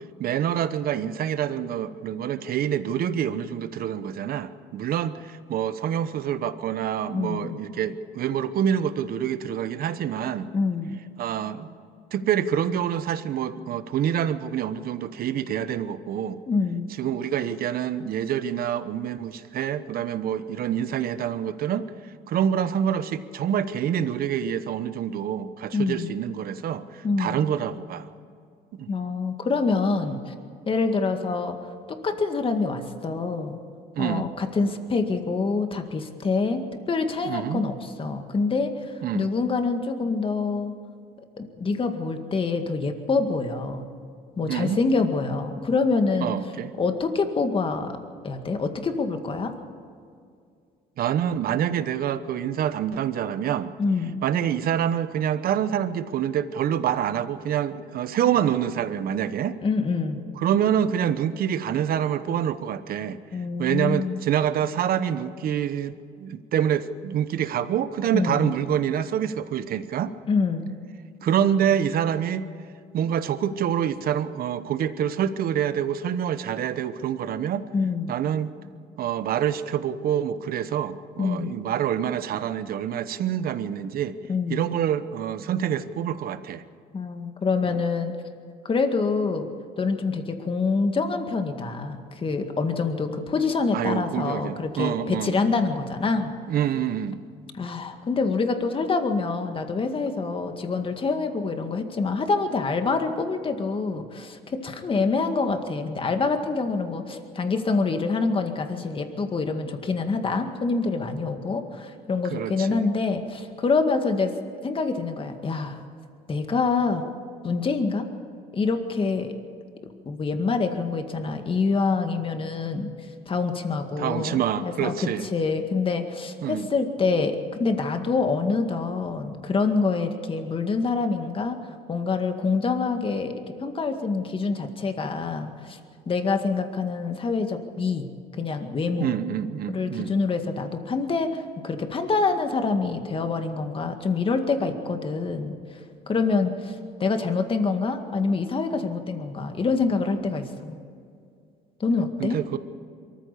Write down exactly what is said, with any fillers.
매너라든가 인상이라든가 그런 거는 개인의 노력이 어느 정도 들어간 거잖아. 물론 뭐 성형수술 받거나 뭐 음. 이렇게 외모를 꾸미는 것도 노력이 들어가긴 하지만 음. 아 특별히 그런 경우는 사실 뭐 어 돈이라는 부분이 어느 정도 개입이 돼야 되는 거고 음. 지금 우리가 얘기하는 예절이나 옷매무새 그다음에 뭐 이런 인상에 해당하는 것들은 그런 거랑 상관없이 정말 개인의 노력에 의해서 어느 정도 갖춰질 수 음. 있는 거라서 다른 음. 거라고 봐. 음. 어, 그러면 예를 들어서 똑같은 사람이 왔어. 어, 음. 같은 스펙이고 다 비슷해. 특별히 차이 날 건 음. 없어. 근데 음. 누군가는 조금 더 네가 볼 때에 더 예뻐 보여. 뭐 음. 잘생겨 보여. 그러면은 어, 오케이. 어떻게 뽑아야 돼? 어떻게 뽑을 거야? 나는 만약에 내가 그 인사 담당자라면 음. 만약에 이 사람을 그냥 다른 사람들이 보는데 별로 말 안 하고 그냥 어, 세워만 놓는 사람이야 만약에 음, 음. 그러면은 그냥 눈길이 가는 사람을 뽑아놓을 것 같아. 왜냐하면 음. 지나가다가 사람이 눈길 때문에 눈길이 가고 그다음에 다른 음. 물건이나 서비스가 보일 테니까. 음. 그런데 이 사람이 뭔가 적극적으로 이 사람 어, 고객들을 설득을 해야 되고 설명을 잘해야 되고 그런 거라면 음. 나는 어, 말을 시켜보고 뭐 그래서 어, 이 음. 말을 얼마나 잘하는지 얼마나 친근감이 있는지 이런 음. 걸 어, 선택해서 뽑을 것 같아. 아, 그러면은 그래도 너는 좀 되게 공정한 편이다. 그 어느 정도 그 포지션에 아유 따라서 공정하게. 어, 그렇게 배치를 어. 한다는 거잖아. 음, 음, 아, 근데 우리가 또 살다 보면 나도 회사에서 직원들 채용해보고 이런 거 했지만 하다못해 알바를 뽑을 때도 그게 참 애매한 것 같아. 근데 알바 같은 경우는 뭐 단기성으로 일을 하는 거니까 사실 예쁘고 이러면 좋기는 하다. 손님들이 많이 오고 이런 거 좋기는 그렇지. 한데 그러면서 이제 생각이 드는 거야. 야, 내가 문제인가? 이렇게 뭐 옛말에 그런 거 있잖아. 이왕이면은 다홍침하고 다홍치마. 해서 그렇지. 그치. 근데 음, 했을 때 근데 나도 어느덧 그런 거에 이렇게 물든 사람인가? 뭔가를 공정하게 이렇게 평가할 수 있는 기준 자체가 내가 생각하는 사회적 미, 그냥 음, 음, 음, 외모를 음. 기준으로 해서 나도 판대, 그렇게 판단하는 사람이 되어버린 건가? 좀 이럴 때가 있거든. 그러면 내가 잘못된 건가? 아니면 이 사회가 잘못된 건가? 이런 생각을 할 때가 있어. 너는 어때? 근데 그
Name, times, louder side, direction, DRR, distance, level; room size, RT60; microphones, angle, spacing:
voice 1, 0.2-10.5 11.2-11.7 12.1-16.4 17.0-21.9 22.3-28.1 28.7-28.9 34.0-34.3 37.3-37.6 39.0-39.3 44.5-44.8 46.2-46.7 51.0-53.7 54.2-59.6 60.4-63.2 63.6-70.1 71.2-72.5 72.9-77.7 78.1-78.5 79.0-84.2 84.5-86.6 87.7-87.8 93.7-95.4 96.5-97.2 112.3-112.8 124.0-125.3 126.4-126.7 139.0-140.2 152.2-152.6, right 9 dB, 60° right, 12 dB, 1.1 m, -26 dB
voice 2, 7.1-7.6 10.5-11.0 16.5-16.9 25.7-26.1 27.0-27.4 28.9-30.3 30.7-31.6 31.9-33.6 34.0-40.7 41.4-43.9 44.4-46.3 46.8-48.0 48.2-49.5 53.8-54.2 59.6-60.2 63.3-64.2 68.1-68.5 70.3-70.7 77.7-78.1 81.2-81.5 84.3-84.7 86.9-88.1 88.6-89.5 89.8-96.3 97.5-114.3 114.6-115.8 116.3-117.1 117.4-118.1 118.5-119.3 120.1-122.9 123.3-133.3 133.6-135.8 136.1-139.1 139.7-150.8 151.8-152.4, left 4 dB, 30° left, 6 dB, 2.0 m, -26 dB
23.0 x 14.5 x 8.4 m, 2.3 s
cardioid pair, 110°, 17 cm